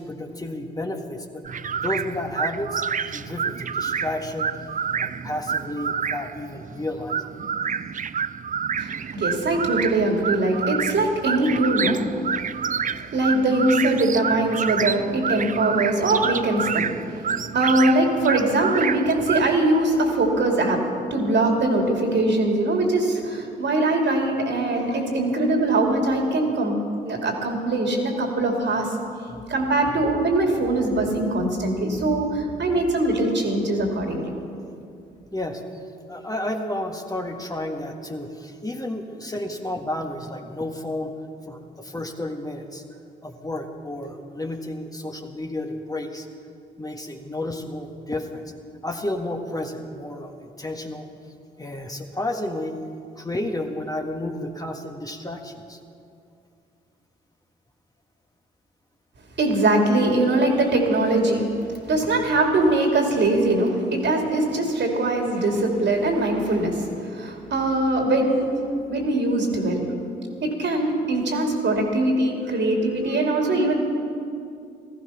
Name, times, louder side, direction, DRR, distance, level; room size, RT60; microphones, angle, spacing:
voice 1, 0.0-4.5 5.0-7.3 35.3-35.6 36.1-41.1 41.4-42.8 43.2-46.3 46.8-48.4 48.8-51.1 51.6-52.8 53.1-55.8, left 1 dB, 15° left, 2 dB, 1.7 m, -31 dB
sound 1, 1.5-19.6, right 7 dB, 40° right, 0.5 m, -28 dB
voice 2, 8.8-12.0 12.9-17.2 17.5-26.7 27.1-28.9 29.5-34.3 59.4-61.5 61.9-68.4 68.9-70.0 70.4-73.8, right 2 dB, 55° right, 2 dB, 3.0 m, -22 dB
15.5 x 14.5 x 5.9 m, 2.4 s
hypercardioid pair, 45°, 21 cm